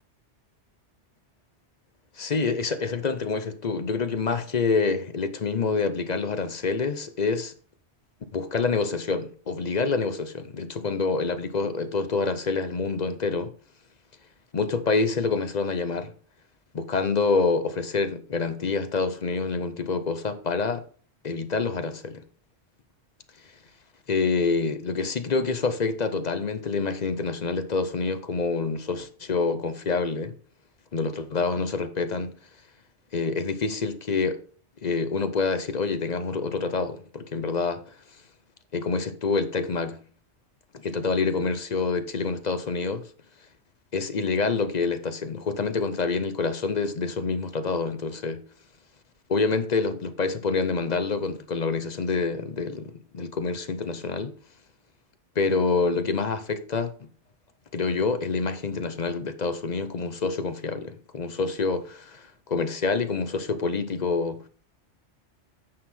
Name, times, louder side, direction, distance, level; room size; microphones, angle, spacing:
voice 1, 2.2-7.5 8.3-13.5 14.5-16.1 16.7-20.8 21.2-22.2 24.1-30.3 30.9-32.3 33.1-34.4 34.8-37.8 38.7-40.0 40.7-43.1 43.9-48.4 49.3-54.3 55.4-57.1 57.7-64.4, left 4 dB, 45° left, 0.7 m, -27 dB
8.7 x 5.6 x 4.2 m
omnidirectional pair, 1.2 m